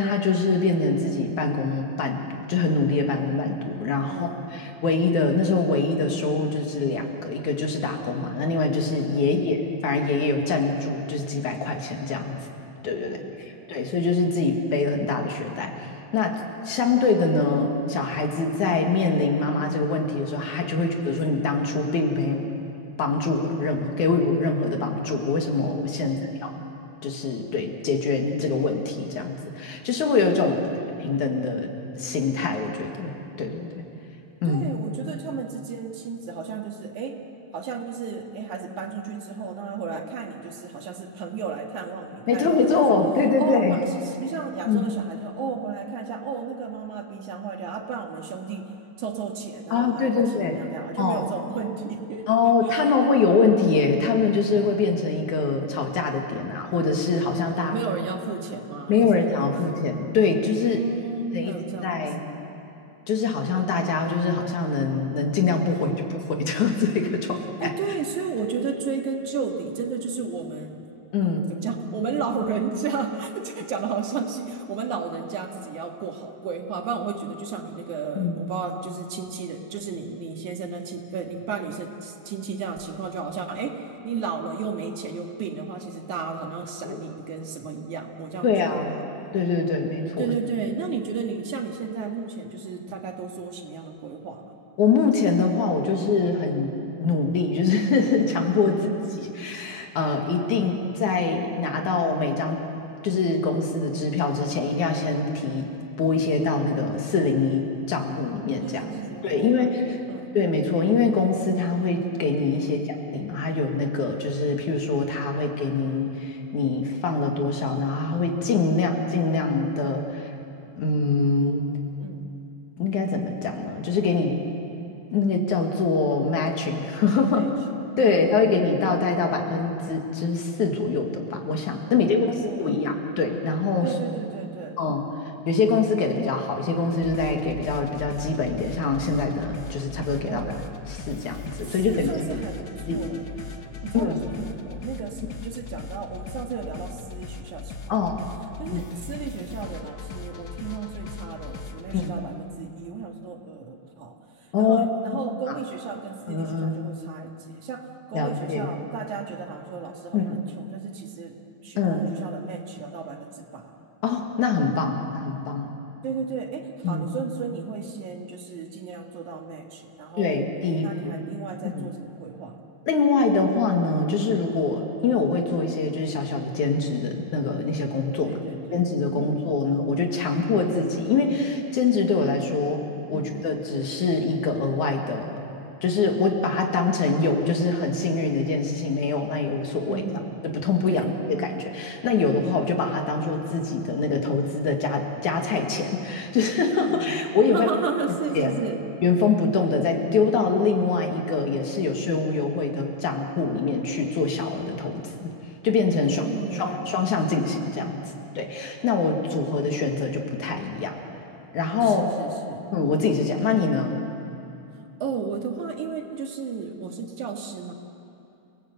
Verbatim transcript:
他就是变成自己半工半读，就很努力的半工半读，然后唯一的那时候唯一的收入就是两个，一个就是打工嘛，那另外就是爷爷，反正爷爷有赞助，就是几百块钱这样子，对对对对，所以就是自己背了很大的学贷。那相对的呢，小孩子在面临妈妈这个问题的时候，他就会觉得说，你当初并没有帮助我任何，给我任何的帮助，我为什么我现在要就是对解决这个问题这样子，就是会有一种平等的心态，我觉得，对对对，嗯，对，我觉得他们之间亲子好像就是哎。好像就是哎，孩子搬出去之后，让他回来看你，就是好像是朋友来探望你。没错没错，对对对。就像亚洲的小孩说，哦，回来看一下，哦，那个妈妈冰箱坏掉，啊，不然我们兄弟凑凑钱。啊，对对对，就没有这种问题。哦，他们会有问题耶，他们就是会变成一个吵架的点啊，或者是好像大家没有人要付钱吗？没有人想要付钱，对，就是一直在。就是好像大家就是好像能能尽量不回就不回这样子一个状态。对，所以我觉得追根究底，真的就是我们，嗯，怎么讲？我们老人家讲的好详细，我们老人家自己要过好规划，不然我会觉得就像你那个，嗯、我不知道就是亲戚的，就是你你先生的亲，呃，你伴侣是亲戚这样的情况，就好像哎，你老了又没钱又病的话，其实大家好像闪你跟什么一样，我这样对啊。对对对，没错。对对对，那你觉得你像你现在目前就是大概都做什么样的规划？我目前的话，我就是很努力，就是强迫自己，呃，一定在拿到每张就是公司的支票之前，一定要先提拨一些到那个四零一账户里面这样子。对，因为对，没错，因为公司它会给你一些奖励嘛，它有那个就是譬如说，它会给你。你放了多少，然后他会尽量尽量的，嗯，应该怎么讲呢？就是给你那个叫做 matching， 对，他会给你到带到百分之之四左右的吧，我想，那每间公司不一样，对，然后，对对对对，嗯，有些公司给的比较好，有些公司就在给比较比较基本一点，像现在的就是差不多给到百分之四这样子，所以就等于是，嗯。那个是就是讲到我们上次有聊到私立学校情况，哦，就是私立学校的老师，我听到最差的只能学到百分之一，我想说呃好，然后然后公立学校跟私立学校就会差一些，像公立学校大家觉得好像说老师好像很穷，但是其实公立学校的 match 要到百分之八，哦，那很棒，很棒。对对对，哎，好，你说所以你会先就是尽量做到 match， 然后对，那你还另外再做什么规划？另外的话呢，就是如果因为我会做一些就是小小的兼职的那个那些工作，兼职的工作呢，我就强迫自己，因为兼职对我来说，我觉得只是一个额外的，就是我把它当成有，就是很幸运的一件事情，没有那也无所谓的，就不痛不痒的感觉。那有的话，我就把它当做自己的那个投资的加加菜钱，就是我也会自己原封不动的再丢到另外一个也是有税务优惠的账户里面去做小额的投资，就变成双双双向进行这样子。对，那我组合的选择就不太一样。然后，是是是嗯，我自己是这样，那你呢？哦，我的话，因为就是我是教师嘛。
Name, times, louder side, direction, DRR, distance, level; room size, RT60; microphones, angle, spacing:
voice 1, 0.0-12.5 12.8-13.2 13.7-22.5 23.0-26.6 27.0-30.6 31.0-33.8 34.4-34.7 42.3-43.8 44.7-44.9 49.7-50.6 51.0-51.2 52.3-57.7 58.9-60.8 61.3-62.2 63.1-65.9 66.3-67.7 71.1-71.5 78.2-78.5 86.8-87.0 88.4-88.9 89.3-90.3 94.8-98.9 99.3-102.6 103.0-105.7 106.0-108.9 109.2-110.0 110.3-120.3 120.8-121.7 122.8-124.4 125.1-127.4 128.0-132.3 132.6-133.9 134.8-135.1 135.5-140.4 140.8-142.3 142.9-143.1 143.9-144.3 147.9-148.2 148.7-148.8 151.9-152.2 154.5-155.2 156.3-156.8 158.1-158.7 160.1-160.4 161.8-162.1 164.0-165.7 166.8-167.1 170.2-171.1 171.7-171.9 172.9-178.4 178.7-185.4 185.8-190.0 190.4-197.7 198.3-198.6 199.0-205.3 205.6-206.2 206.5-211.0 211.5-212.1 212.7-214.0, left 4 dB, 90° left, 3 dB, 3.3 m, -24 dB
voice 2, 4.1-4.6 13.0-13.8 26.0-26.2 30.5-30.7 34.4-37.2 37.5-43.0 43.4-48.7 49.0-52.3 52.6-52.7 56.4-56.5 57.5-59.2 60.7-62.0 65.7-66.0 67.6-70.9 71.5-88.9 90.2-94.4 98.7-99.1 108.6-110.3 112.6-112.8 118.7-118.9 122.0-122.3 127.2-127.5 128.0-128.3 131.8-132.9 133.8-134.8 140.3-140.7 141.8-143.6 143.8-148.0 148.6-154.2 154.6-161.3 161.6-163.7 166.0-170.5 170.8-172.6 178.2-178.8 179.2-179.4 183.1-183.3 189.9-190.3 190.9-191.1 196.9-197.1 197.5-198.8 206.0-206.8 211.8-212.6 215.0-217.7, right 6 dB, 90° right, 3 dB, 3.2 m, -33 dB
sound 1, 137.0-152.1, left 5 dB, 50° left, 1.2 m, -38 dB
28.5 x 18.0 x 8.0 m, 2.8 s
omnidirectional pair, 3.3 m